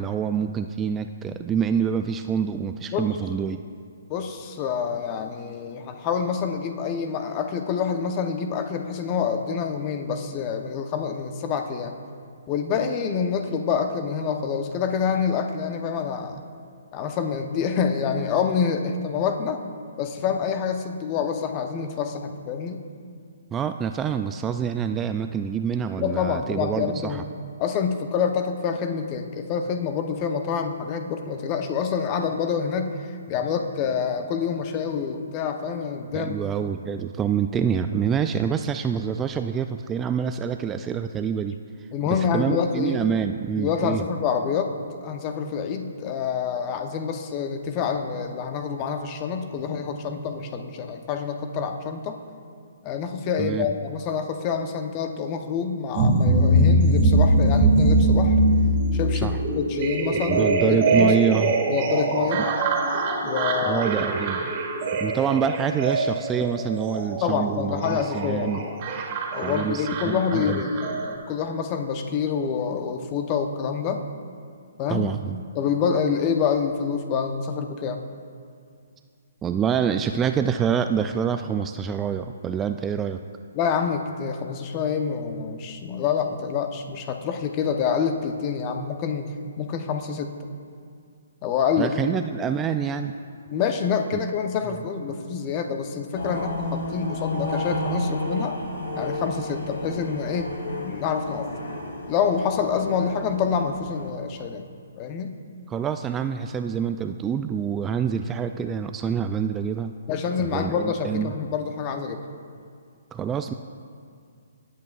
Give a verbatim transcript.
اللي هو ممكن في هناك بما ان بقى مفيش فندق ومفيش خدمة بص فندقية؟ بص آه، يعني هنحاول مثلا نجيب اي م- اكل، كل واحد مثلا يجيب اكل بحيث ان هو يقضينا يومين بس، آه، من الخمس من السبع ايام، والباقي نطلب بقى اكل من هنا وخلاص. كده كده يعني الاكل يعني فاهم انا، يعني مثلا من دي يعني اه من اهتماماتنا، بس فاهم اي حاجه تسد جوع، بس احنا عايزين نتفسح، انت فاهمني. اه انا فاهمك، بس قصدي يعني هنلاقي اماكن نجيب منها لا ولا طبعا هتبقى طبعا في برضه اماكن. صح؟ اصلا انت في القريه بتاعتك فيها خدمه، فيها خدمه برضو، فيها مطاعم وحاجات برضو ما تقلقش. واصلا القعده البدوي هناك بيعملوا لك آه، كل يوم مشاوي وبتاع، فاهم يعني الدنيا. حلو قوي، حلو، طمنتني يا عم. ماشي، انا بس عشان ما طلعتهاش قبل كده فبتلاقيني عمال اسالك الاسئله الغريبه دي. المهم بس يعني تمام، دلوقتي والدنيا ايه، امان. امم دلوقتي هنسافر ايه؟ بعربيات، هنسافر في العيد، آه عايزين بس نتفق على اللي هناخده معانا في الشنط. كل واحد ياخد شنطه، مش مش ما ينفعش نكتر عن شنطه. آه ناخد فيها ايه بقى، تمام. مثلا ناخد فيها مثلا تلات طقم خروج مع مايوهين لبس بحر، يعني اتنين لبس بحر، شبشب، صح. كوتشيين مثلا، نضاره ميه. ونضارة مية. اه وطبعا ده اكيد. وطبعا بقى الحاجات اللي هي الشخصيه، مثلا اللي هو الشامبو، ده حاجة مناديل أساسية. السنان. مناديل وبرضه إيه، كل السنان واحد الحاجات دي. ي- كل واحد مثلا بشكير و- وفوطة والكلام ده، فاهم. طبعا. طب البقى ايه بقى الفلوس بقى، نسافر بكام؟ والله يعني شكلها كده داخله داخله لها في خمستاشر، ولا انت ايه رايك؟ لا يا عم كت- خمستاشر ايه، م- مش لا لا ما تقلقش، مش هتروح لي كده، ده اقل التلتين يا عم، ممكن ممكن خمسة ستة او اقل لا كمان. خلينا في الامان يعني. ماشي، لا كده كده نسافر فلوس بفلوس زيادة، بس الفكرة ان احنا حاطين قصادنا كاشات هنصرف منها، يعني خمسة ستة، بحيث ان ايه نعرف نوفر، لو حصل أزمة ولا حاجة نطلع من الفلوس اللي شايلينها، فاهمني. خلاص انا هعمل حسابي زي ما انت بتقول، وهنزل في حاجه كده ناقصاني بنزل اجيبها. مش هنزل معاك برضه، عشان في يعني كمان برضه حاجة عايز اجيبها. خلاص.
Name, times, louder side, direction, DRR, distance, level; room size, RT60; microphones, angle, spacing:
voice 1, 0.0-3.6 23.5-27.2 36.1-41.6 42.3-44.0 53.4-53.7 59.2-59.4 60.3-61.5 63.7-64.5 65.0-68.6 69.4-70.6 74.9-75.4 79.4-83.2 91.8-93.2 105.7-109.9 110.5-111.3 113.1-113.5, right 7 dB, 15° right, 8 dB, 0.3 m, -26 dB
voice 2, 4.1-11.9 12.5-16.4 16.9-19.6 20.0-22.8 26.0-27.2 27.6-36.4 41.9-43.0 43.6-44.7 45.0-52.2 52.8-58.4 58.9-61.2 61.7-62.5 63.2-64.0 67.2-68.8 69.3-74.0 74.8-75.1 75.5-78.0 83.5-89.3 89.6-90.5 91.4-91.9 93.5-98.6 98.9-100.5 100.8-101.5 102.1-104.6 105.0-105.3 110.1-112.2, left 6 dB, 30° left, 6 dB, 0.8 m, -27 dB
sound 1, 55.9-71.1, right 2 dB, 35° right, 2.2 m, -22 dB
sound 2, 96.1-104.1, left 1 dB, 70° left, 2.5 m, -32 dB
18.5 x 8.5 x 2.4 m, 2.2 s
figure-of-eight pair, 135°, 0 cm